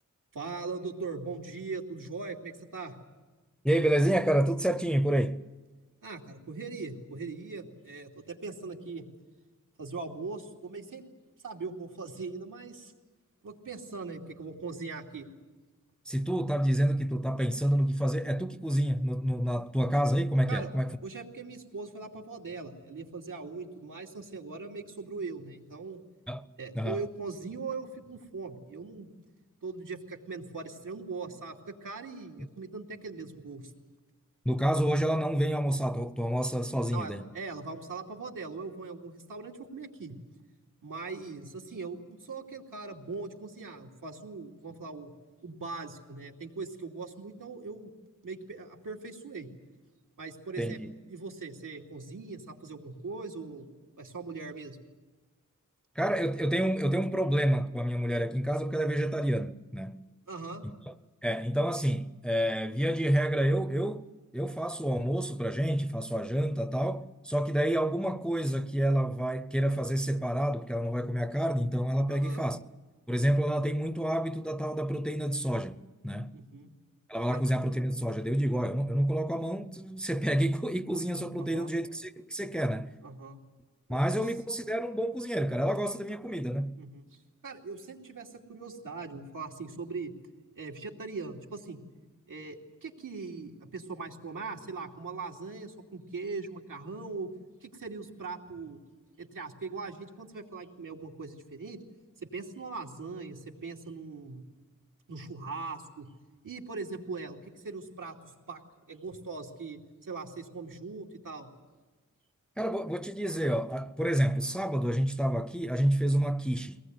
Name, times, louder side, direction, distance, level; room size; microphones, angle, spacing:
voice 1, 0.3-3.0 6.0-9.1 9.8-11.0 11.4-12.9 13.4-15.3 20.5-20.7 21.0-26.0 26.6-29.1 29.6-33.7 36.9-40.2 40.8-45.1 45.4-47.9 48.2-49.5 50.2-50.8 51.1-53.7 54.0-54.8 60.3-60.6 72.1-72.4 76.3-76.7 77.3-77.4 81.4-81.7 83.0-83.4 83.9-84.3 86.8-90.1 90.6-91.8 92.3-97.3 97.6-98.8 99.2-101.8 102.2-104.4 105.1-106.1 106.4-108.6 108.9-111.5, right 4 dB, 90° right, 2.8 m, -40 dB
voice 2, 3.6-5.4 16.1-21.0 26.3-26.5 26.7-27.0 34.4-37.3 50.6-50.9 56.0-60.0 60.6-60.9 61.2-64.1 64.3-72.6 73.1-75.8 76.0-76.4 77.1-82.9 83.9-86.8 112.6-116.8, equal, 5° left, 0.7 m, -28 dB
23.0 x 19.0 x 9.4 m
wide cardioid pair, 115°, 31 cm